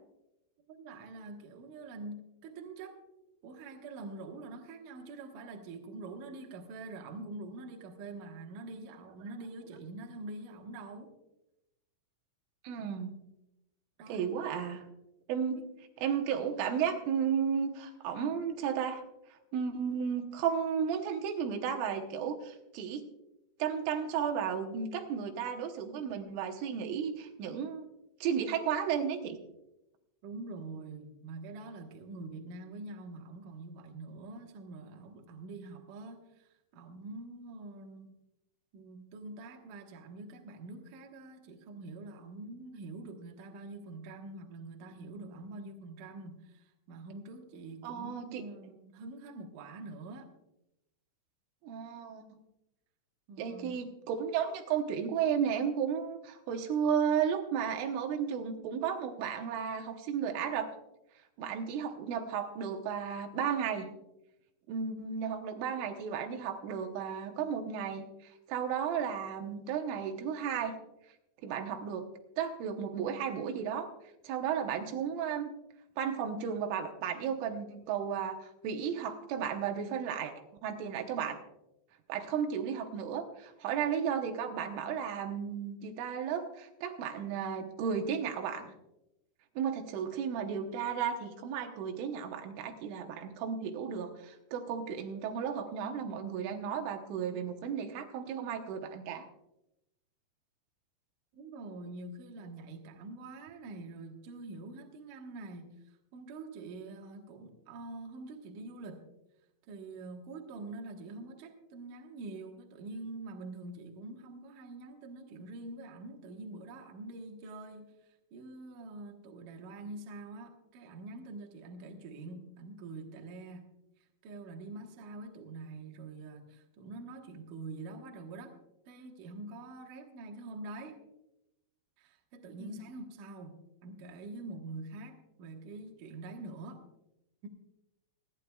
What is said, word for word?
Với lại là kiểu như là cái tính chất của hai cái lần rủ là nó khác nhau, chứ đâu phải là chị cũng rủ nó đi cà phê rồi ổng cũng rủ nó đi cà phê mà nó đi với ổng, nó đi với chị nó không đi với ổng đâu. Ừ, Đó. kỳ quá à. Em em kiểu cảm giác ừm, ổng sao ta. Ừm, không muốn thân thiết với người ta và kiểu chỉ chăm chăm soi vào cách người ta đối xử với mình và suy nghĩ những suy nghĩ thái quá lên đấy chị. Đúng rồi, mà cái đó là kiểu người Việt Nam với nhau mà ổng còn như vậy nữa, xong rồi ổng ổng đi học á, ổng ờ, tương tác va chạm với các bạn nước khác á, chị không hiểu là ổng hiểu được người ta bao nhiêu phần trăm hoặc là người ta hiểu được ổng bao nhiêu phần trăm. Mà hôm trước chị ờ, cũng ừ, chị hứng hết một quả nữa. ờ, Ờ, Vậy thì cũng giống như câu chuyện của em này, em cũng hồi xưa lúc mà em ở bên trường cũng có một bạn là học sinh người Ả Rập. Bạn chỉ học nhập học được à, ba ngày. Ừm, nhập học được ba ngày thì bạn đi học được à, có một ngày. Sau đó là tới ngày thứ hai thì bạn học được chắc được một buổi hai buổi gì đó. Sau đó là bạn xuống à, văn phòng trường và bạn bạn yêu cần cầu à, hủy học cho bạn và refund lại, hoàn tiền lại cho bạn. Bạn không chịu đi học nữa. Hỏi ra lý do thì các bạn bảo là ừm, chị ta lớp các bạn à, cười chế nhạo bạn. Nhưng mà thật sự khi mà điều tra ra thì không ai cười chế nhạo bạn cả, chỉ là bạn không hiểu được cái câu chuyện trong cái lớp học nhóm là mọi người đang nói và cười về một vấn đề khác không, chứ không ai cười bạn cả. Đúng rồi, nhiều khi là nhạy cảm quá này rồi chưa hiểu hết tiếng Anh này. Hôm trước chị ờ, cũng ờ, hôm trước chị đi du lịch thì ờ, cuối tuần nên là chị không có check tin nhắn nhiều, cái tự nhiên mà bình thường chị cũng không có hay nhắn tin nói chuyện riêng với ảnh, tự nhiên bữa đó ảnh đi chơi với ờ, tụi Đài Loan hay sao á, cái ảnh nhắn tin cho chị, ảnh kể chuyện, ảnh cười tè le, kêu là đi massage với tụi này rồi ờ, tụi nó nói chuyện cười gì đó quá trời quá đất. Cái chị không có rep ngay cái hôm đấy, cái tự nhiên sáng hôm sau anh kể với một người khác về cái chuyện đấy nữa.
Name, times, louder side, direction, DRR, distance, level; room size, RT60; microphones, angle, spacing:
voice 1, 0.7-3.0 3.4-11.1 14.0-14.3 15.6-15.7 30.2-38.2 38.7-50.3 53.3-53.7 101.3-109.1 109.7-117.9 118.3-123.7 124.2-128.5 128.9-131.0 132.0-136.8 137.4-137.5, right 2 dB, 65° right, 2 dB, 2.3 m, -45 dB
voice 2, 12.6-13.1 14.1-14.9 15.3-15.6 16.0-19.0 19.5-23.1 23.6-27.9 28.2-29.4 47.8-48.4 51.6-52.4 53.4-60.7 61.4-63.9 64.7-70.8 71.4-72.1 72.4-73.9 74.2-75.5 76.0-80.3 80.6-81.4 82.1-88.7 89.6-99.3 132.6-132.9, right 7 dB, 80° right, 4 dB, 3.5 m, -34 dB
28.0 x 10.5 x 2.3 m, 0.91 s
omnidirectional pair, 5.5 m